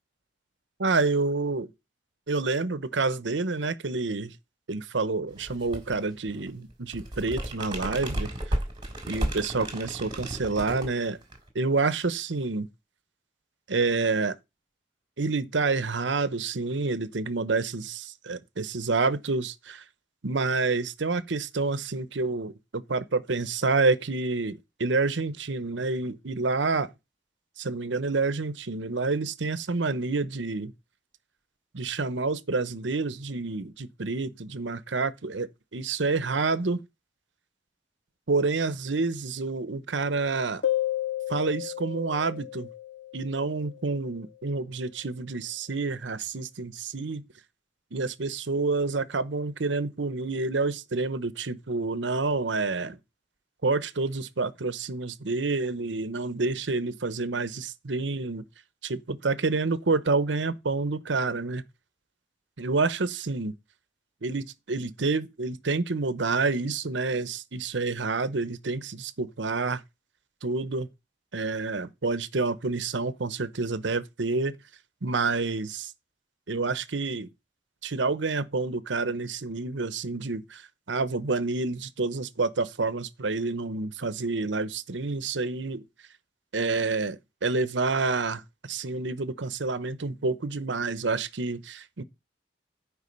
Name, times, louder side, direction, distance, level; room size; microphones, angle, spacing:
voice 1, 0.8-1.7 2.3-4.3 4.7-8.5 9.1-11.2 11.5-12.7 13.7-14.3 15.2-19.8 20.2-26.9 27.6-30.7 31.7-36.8 38.3-40.6 41.3-42.7 43.1-47.2 47.9-53.0 53.6-58.4 58.8-61.6 62.6-63.5 64.2-69.8 70.4-70.9 71.3-74.6 75.0-75.9 76.5-77.3 77.8-85.8 86.5-88.4 88.7-92.0, right 3 dB, 85° right, 0.9 m, -28 dB
sound 1, 5.4-6.0 6.3-11.5, right 1 dB, 25° right, 2.9 m, -33 dB
sound 2, 40.6-43.9, left 13 dB, 65° left, 1.5 m, -32 dB
11.5 x 5.1 x 5.3 m
head